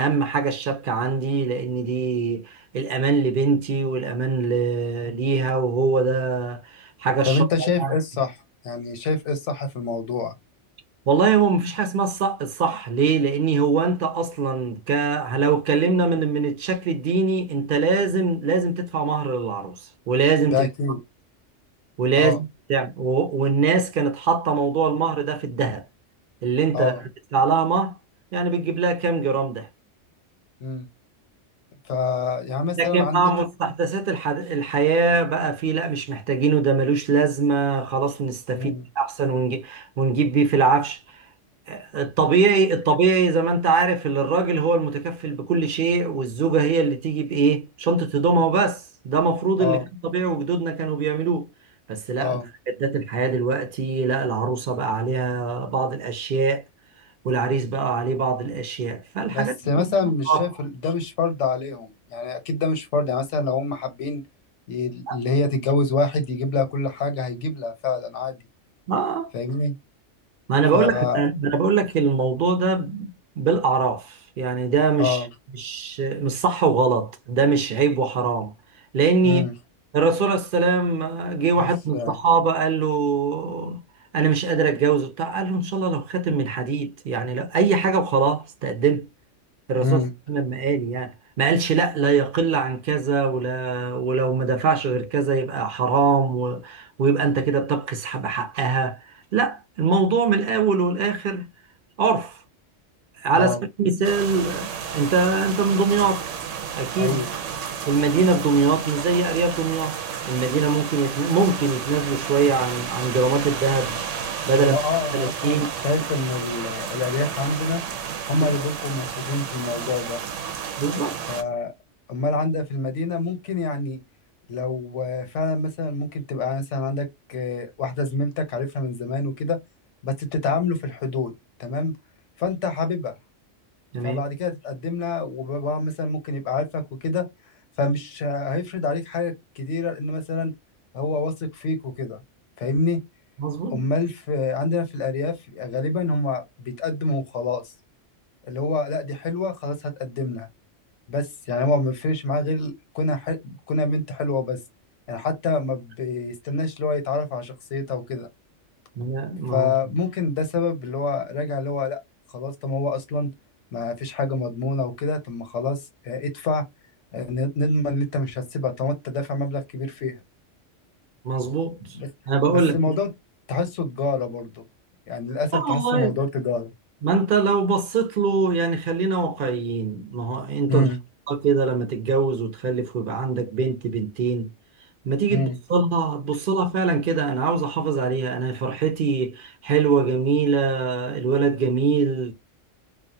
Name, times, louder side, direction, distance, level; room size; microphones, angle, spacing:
voice 1, 0.0-8.0 11.1-19.8 20.1-20.7 22.0-25.8 26.4-28.0 28.3-29.7 32.8-41.0 41.7-49.8 50.1-51.5 51.9-52.4 52.8-56.6 57.2-60.5 65.1-65.2 68.9-69.3 70.5-73.1 73.4-75.2 75.6-78.5 78.9-79.4 79.9-83.8 84.1-89.1 89.7-90.0 90.3-91.1 91.4-101.5 102.0-102.4 103.2-106.2 106.7-107.2 107.9-110.0 110.3-114.0 114.5-114.8 115.1-115.7 115.9-116.0 118.4-118.5 120.8-121.2 133.9-134.2 143.4-143.8 159.0-159.7 171.2-171.8 172.3-172.8 175.5-176.1 177.0-180.9 181.3-184.5 185.0-192.3, right 5 dB, 55° right, 0.6 m, -22 dB
voice 2, 7.3-8.4 8.6-10.3 20.5-21.0 22.2-22.4 26.7-27.0 30.6-30.9 31.9-33.5 38.5-38.8 49.6-49.8 52.2-52.5 59.3-64.2 64.7-68.4 69.3-69.7 70.7-71.2 75.0-75.3 79.2-79.5 81.6-82.1 89.8-90.1 103.4-103.6 107.0-107.3 114.6-117.8 118.3-120.2 121.3-121.7 122.1-124.0 124.5-129.6 130.0-131.3 131.6-131.9 132.4-133.1 134.0-137.2 137.8-140.5 140.9-142.2 142.6-143.0 143.7-147.7 148.5-150.5 151.1-153.4 153.7-154.6 155.1-158.3 159.5-162.0 162.3-163.3 163.7-165.8 166.0-166.6 167.1-170.1 171.9-172.1 172.5-173.1 173.5-174.6 175.1-176.7 180.7-181.0 185.3-185.6, left 3 dB, 75° left, 1.1 m, -26 dB
sound 1, 104.0-121.4, right 7 dB, 80° right, 0.9 m, -32 dB
2.4 x 2.3 x 2.5 m
omnidirectional pair, 1.3 m